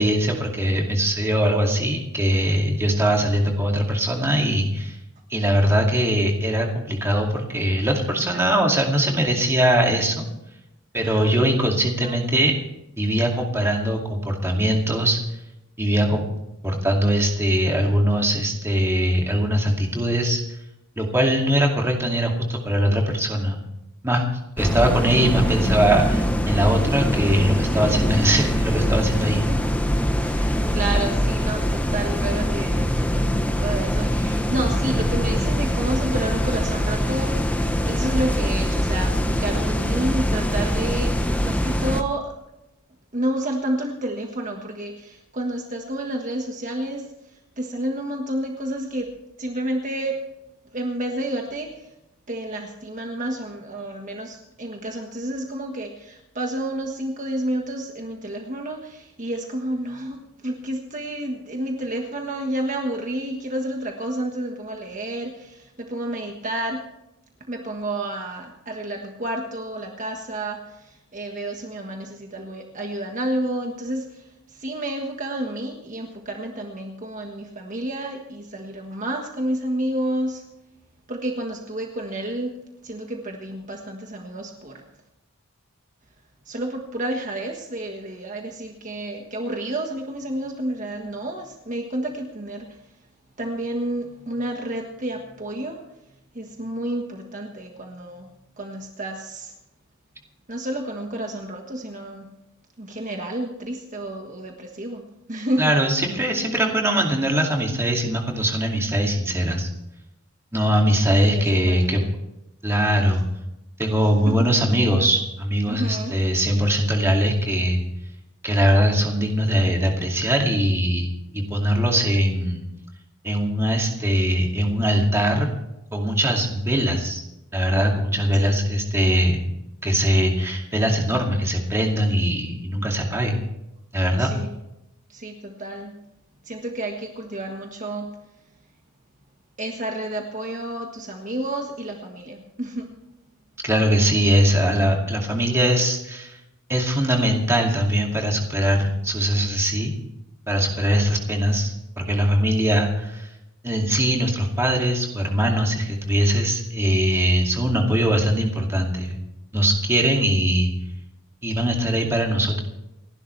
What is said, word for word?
experiencia porque me sucedió algo así, que yo estaba saliendo con otra persona y, y la verdad que era complicado porque la otra persona, o sea, no se merecía eso, pero yo inconscientemente vivía comparando comportamientos, vivía comportando este, algunos, este, algunas actitudes, lo cual no era correcto ni era justo para la otra persona. Más estaba con ella y más pensaba en la otra que lo que estaba haciendo, en ese- lo que estaba haciendo ahí. Claro, sí, no, total, bueno que que todo eso. No, sí, lo que me dices de cómo superar un corazón roto, eso es lo que he hecho, o sea, enfocarme en tratar de, más que todo, no usar tanto el teléfono, porque cuando estás como en las redes sociales, te salen un montón de cosas que simplemente, en vez de ayudarte, te lastiman más, o, o al menos en mi caso. Entonces es como que paso unos cinco o diez minutos en mi teléfono y es como, no, ¿por qué estoy en mi teléfono? Ya me aburrí, quiero hacer otra cosa. Entonces me pongo a leer, me pongo a meditar, me pongo a arreglar mi cuarto, la casa, eh, veo si mi mamá necesita algo, ayuda en algo. Entonces sí me he enfocado en mí y enfocarme también como en mi familia y salir más con mis amigos, porque cuando estuve con él siento que perdí bastantes amigos por solo por pura dejadez de, de ay, decir que, que aburrido salir con mis amigos, pero en realidad no. Me di cuenta que tener también una red de apoyo es muy importante cuando, cuando estás no solo con un corazón roto, sino en general triste o, o depresivo. Claro, siempre, siempre es bueno mantener las amistades y más cuando son amistades sinceras. No amistades que, Sí. que, claro, tengo muy buenos amigos, amigos Ujú. este, cien por ciento leales que, que la verdad son dignos de, de apreciar y, y ponerlos en, en, una, este, en un altar con muchas velas, la verdad, con muchas velas, Sí. este, que se, velas enormes que se prendan y, y nunca se apaguen, la verdad. Sí, sí, total. Siento que hay que cultivar mucho esa red de apoyo, tus amigos y la familia. Claro que sí, esa, la, la familia es, es fundamental también para superar sucesos así, para superar estas penas, porque la familia en sí, nuestros padres o hermanos, si es que tuvieses, eh, son un apoyo bastante importante. Nos quieren y, y van a estar ahí para nosotros.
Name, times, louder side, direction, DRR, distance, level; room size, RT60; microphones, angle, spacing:
voice 1, 0.0-5.0 5.3-10.2 10.9-12.6 13.0-15.2 15.8-16.2 16.6-20.4 21.0-23.6 24.0-24.2 24.6-29.5 105.6-109.7 110.5-112.0 112.6-113.2 113.8-117.8 118.4-122.6 123.2-125.5 125.9-127.2 127.5-129.4 129.8-133.4 133.9-134.3 143.6-146.4 146.7-149.9 150.5-153.3 153.6-159.2 159.5-160.7 161.4-162.6, equal, 10° right, 1 dB, 2.4 m, -21 dB
voice 2, 11.0-11.4 12.0-12.2 29.5-29.6 30.2-42.3 43.1-49.1 49.4-50.2 50.7-51.9 52.3-66.8 67.5-80.4 81.1-82.5 82.8-84.8 86.4-92.7 93.4-95.8 96.3-98.3 98.6-99.5 100.5-102.3 102.8-105.0 105.3-105.7 111.3-112.0 114.3-114.4 115.7-116.1 128.3-128.6 134.2-134.5 135.1-135.9 136.4-138.1 139.6-142.9, right 1 dB, 35° right, 2 dB, 1.4 m, -30 dB
sound 1, 24.6-42.0, equal, 5° left, 0.9 m, -23 dB
Whispering, 30.3-31.0 31.3-31.4 32.6-33.4 34.0-34.1 34.9-36.2, equal, 60° left, 5.0 m, -44 dB
29.5 x 11.5 x 3.3 m, 0.90 s
head